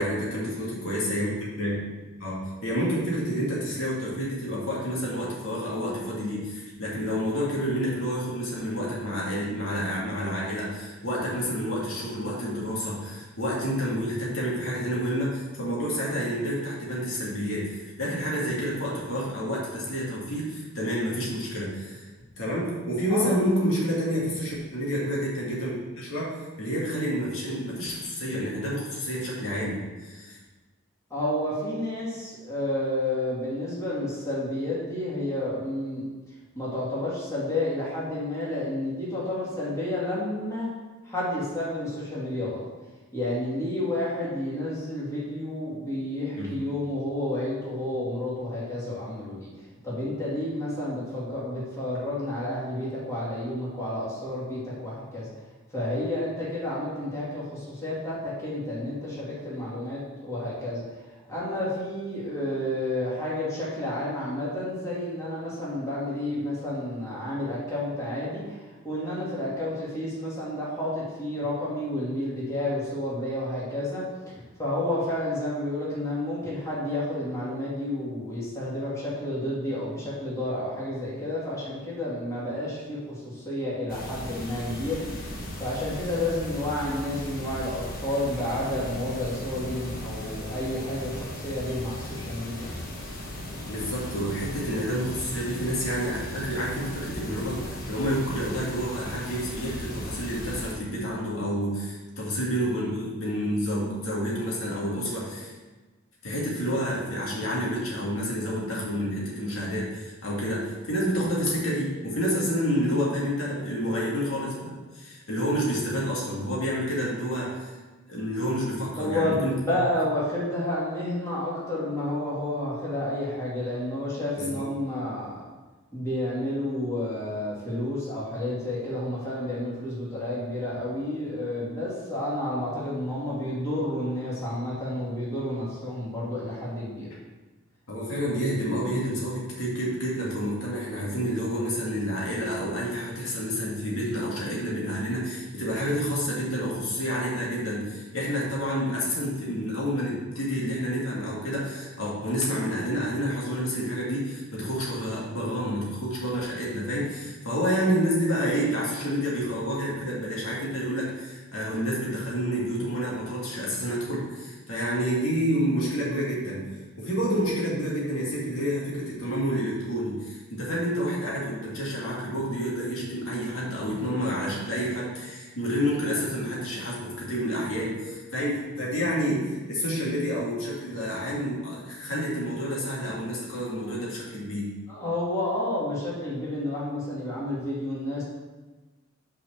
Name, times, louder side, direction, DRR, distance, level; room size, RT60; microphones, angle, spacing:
voice 1, 0.0-1.8 2.2-22.1 22.4-30.4 46.4-46.5 93.7-105.5 106.2-117.7 118.1-119.6 124.3-124.7 137.9-166.7 167.0-184.7, equal, 75° left, -5 dB, 2.1 m, -29 dB
voice 2, 23.1-23.5 31.1-36.0 36.5-40.7 41.0-42.7 43.1-49.5 49.8-55.3 55.7-85.3 85.6-92.9 119.0-125.5 125.9-137.1 184.9-188.2, left 1 dB, 15° left, -8 dB, 2.5 m, -30 dB
sound 1, 83.9-100.7, left 1 dB, 45° left, 1.4 m, -37 dB
6.0 x 4.9 x 6.5 m, 1.2 s
head